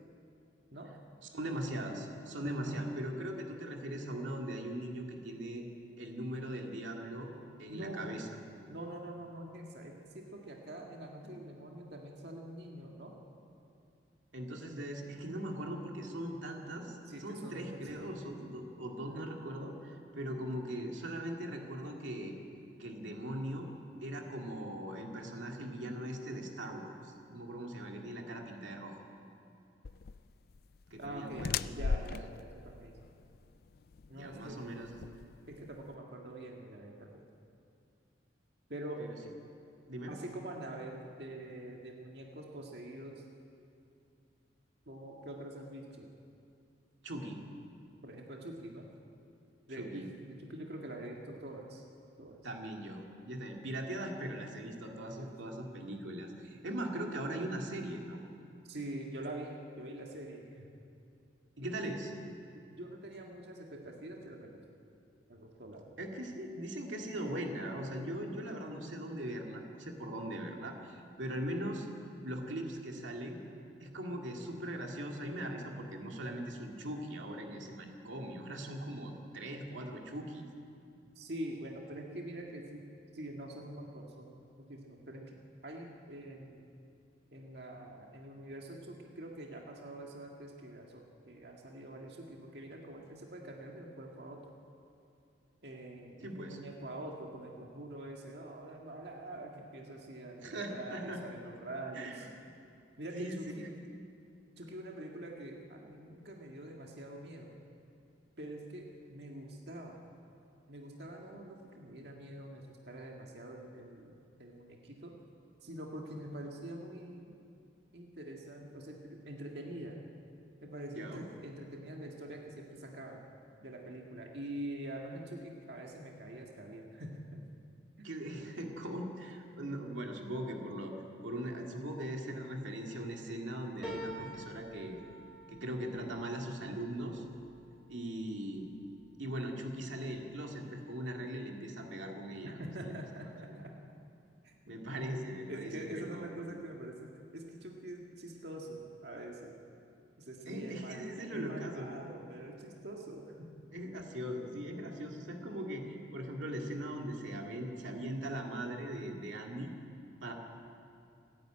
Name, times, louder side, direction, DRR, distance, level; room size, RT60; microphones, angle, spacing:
voice 1, 1.3-5.6 6.0-7.3 7.6-8.3 14.3-22.4 22.8-23.7 24.0-29.0 30.9-31.8 34.1-34.9 39.0-39.1 39.9-40.1 47.0-47.4 49.8-50.1 52.4-58.2 61.6-62.1 66.0-71.9 72.2-73.4 73.8-80.5 96.2-96.6 100.4-101.2 101.9-102.3 103.1-103.7 120.9-121.3 128.0-130.9 131.2-135.0 135.5-137.2 137.9-138.7 139.2-142.5 142.8-143.0 143.5-143.6 144.7-146.2 150.5-152.0 153.7-159.7 160.2-160.3, right 1 dB, 90° right, 1 dB, 2.4 m, -40 dB
voice 2, 7.7-8.2 8.7-13.1 17.1-18.1 31.0-33.0 34.1-34.7 35.5-37.2 38.7-39.0 40.1-43.2 44.9-46.1 48.0-48.9 49.7-51.8 52.2-52.5 55.2-55.3 58.6-60.7 61.6-61.7 62.4-64.6 65.3-66.0 81.2-82.8 83.1-85.3 85.6-86.7 87.3-94.4 95.6-102.3 103.0-103.7 104.6-107.5 108.4-110.0 110.7-114.1 114.4-115.1 115.6-117.3 117.9-120.0 120.6-123.3 123.6-127.4 142.4-143.7 144.4-144.6 145.5-149.6 150.2-151.0 151.3-153.5, right 1 dB, 60° right, 0 dB, 1.9 m, -45 dB
sound 1, 29.8-35.9, left 5 dB, 55° left, 0.4 m, -39 dB
sound 2, 133.8-138.6 139.1-139.8 140.1-140.2, right 1 dB, 5° right, 5.1 m, -48 dB
28.5 x 10.5 x 8.9 m, 2.5 s
head